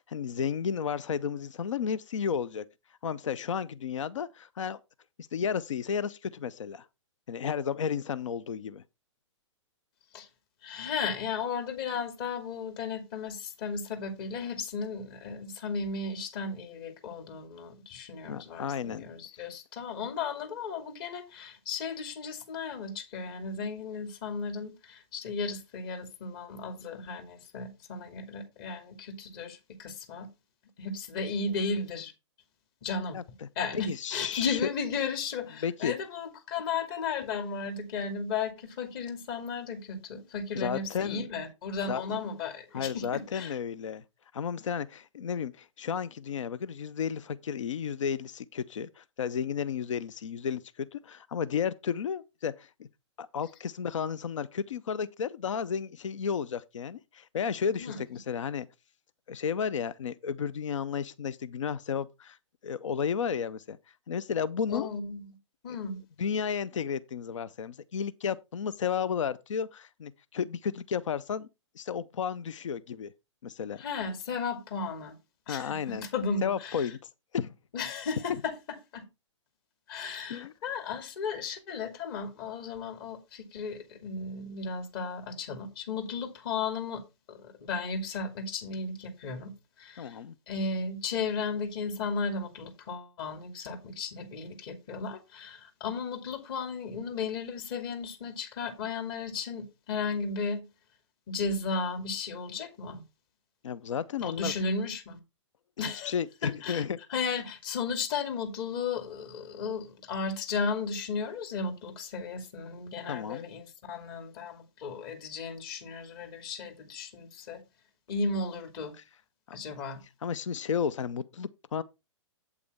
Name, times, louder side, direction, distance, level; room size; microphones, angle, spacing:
voice 1, 0.1-2.6 3.0-4.8 5.3-6.9 7.3-8.8 18.3-19.0 33.1-33.2 33.7-34.7 35.6-35.9 40.5-41.3 41.9-42.2 42.7-44.0 44.3-52.9 53.2-58.7 59.3-62.4 62.6-63.8 64.1-64.9 66.2-71.5 71.8-73.1 73.4-73.8 75.5-76.1 76.4-77.0 77.3-77.5 80.3-80.5 90.0-90.3 103.6-104.5 105.8-107.0 113.1-113.5 120.2-121.8, left 7 dB, 75° left, 0.6 m, -33 dB
voice 2, 10.6-30.3 30.8-32.1 32.8-33.2 33.6-43.5 57.8-58.0 64.7-65.3 65.6-66.0 73.8-75.1 75.5-76.9 77.7-78.5 78.9-79.1 79.9-87.0 87.3-89.5 89.8-90.2 90.5-100.6 101.3-103.0 104.2-105.2 105.8-106.1 106.4-106.8 107.1-117.6 118.1-118.9 119.5-120.0, left 4 dB, 45° left, 2.4 m, -35 dB
8.3 x 8.2 x 3.5 m
hypercardioid pair, 125°, 16 cm